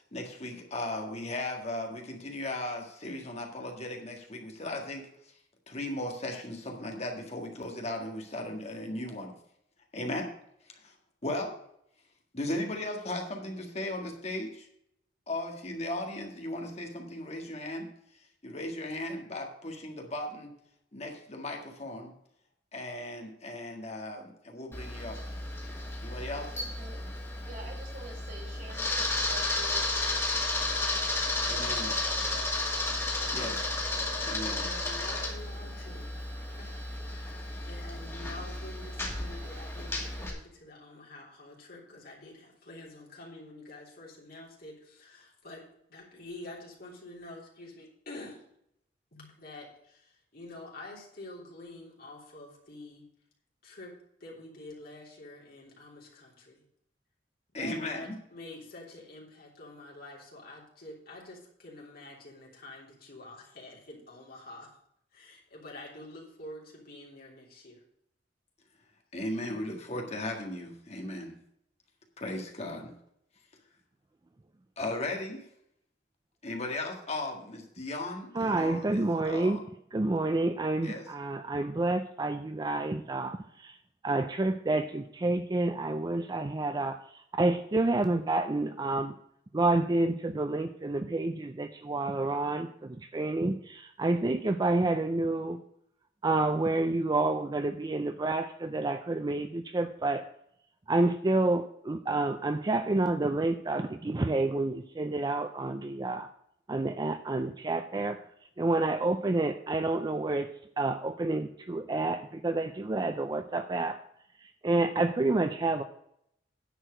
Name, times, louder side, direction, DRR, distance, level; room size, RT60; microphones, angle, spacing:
voice 1, 0.0-5.1 5.7-9.3 9.9-10.3 10.7-10.9 11.2-11.5 12.3-14.7 15.3-17.9 18.4-20.5 20.9-22.1 22.7-25.2 26.0-26.5 31.4-31.9 33.3-33.8 34.3-34.7 57.5-58.2 69.1-71.4 72.2-72.9 74.8-75.5 76.4-79.6 80.8-81.1, left 1 dB, 35° left, 2 dB, 1.7 m, -37 dB
Camera, 24.7-40.3, left 2 dB, 15° left, 2.3 m, -33 dB
voice 2, 26.4-27.0 27.4-29.8, right 2 dB, 50° right, 0 dB, 3.3 m, -47 dB
voice 3, 34.5-36.1 36.4-36.7 37.0-48.4 49.1-53.0 53.6-56.6 57.5-64.8 65.1-67.8, left 2 dB, 55° left, -2 dB, 3.3 m, -47 dB
voice 4, 78.3-79.6 79.9-83.8 84.0-89.1 89.5-95.6 96.2-100.3 100.9-106.3 106.7-108.2 108.6-110.5 110.8-114.0 114.4-115.8, right 2 dB, 20° right, 9 dB, 0.4 m, -29 dB
10.0 x 4.6 x 7.8 m, 0.73 s
head